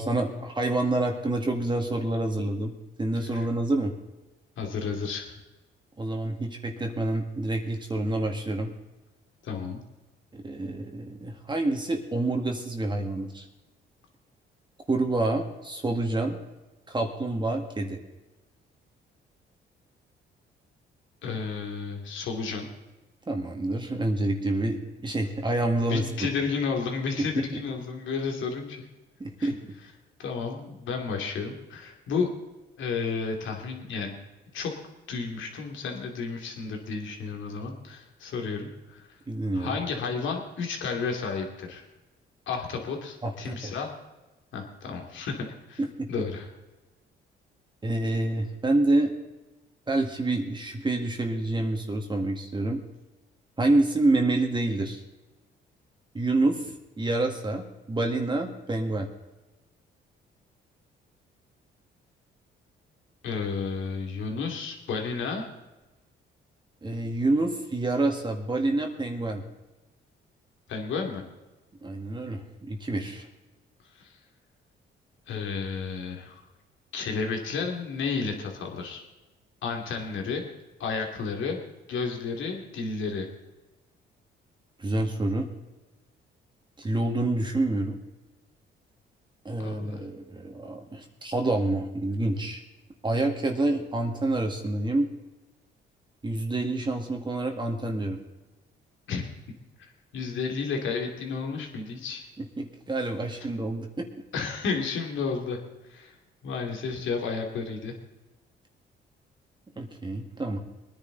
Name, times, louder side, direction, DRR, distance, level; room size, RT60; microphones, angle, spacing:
voice 1, 0.0-2.7 3.0-3.9 6.0-8.7 10.3-13.5 14.9-16.4 16.9-18.0 23.3-26.1 29.2-29.6 39.3-39.8 43.2-43.7 46.0-46.1 47.8-49.1 49.9-52.8 53.6-55.0 56.1-56.7 57.0-59.1 66.8-69.4 71.8-73.3 84.8-85.5 86.8-88.0 89.4-92.6 93.0-95.1 96.2-98.2 102.4-104.1 109.8-110.6, right 2 dB, 25° right, 3 dB, 2.0 m, -27 dB
voice 2, 4.6-5.3 9.4-9.8 21.2-22.7 25.8-28.9 29.4-29.5 30.2-32.3 32.8-34.1 34.5-34.7 35.1-39.1 39.5-41.8 42.5-44.0 44.5-45.8 46.1-46.5 63.2-65.5 70.7-71.2 73.9-74.2 75.3-76.4 76.9-79.0 79.6-80.4 80.8-81.6 81.9-83.3 89.6-89.9 99.1-99.3 99.8-102.3 104.3-105.6 105.9-106.1 106.4-108.0, left 5 dB, 75° left, 2 dB, 2.8 m, -32 dB
21.5 x 10.0 x 4.0 m, 1.1 s
cardioid pair, 90°, 20 cm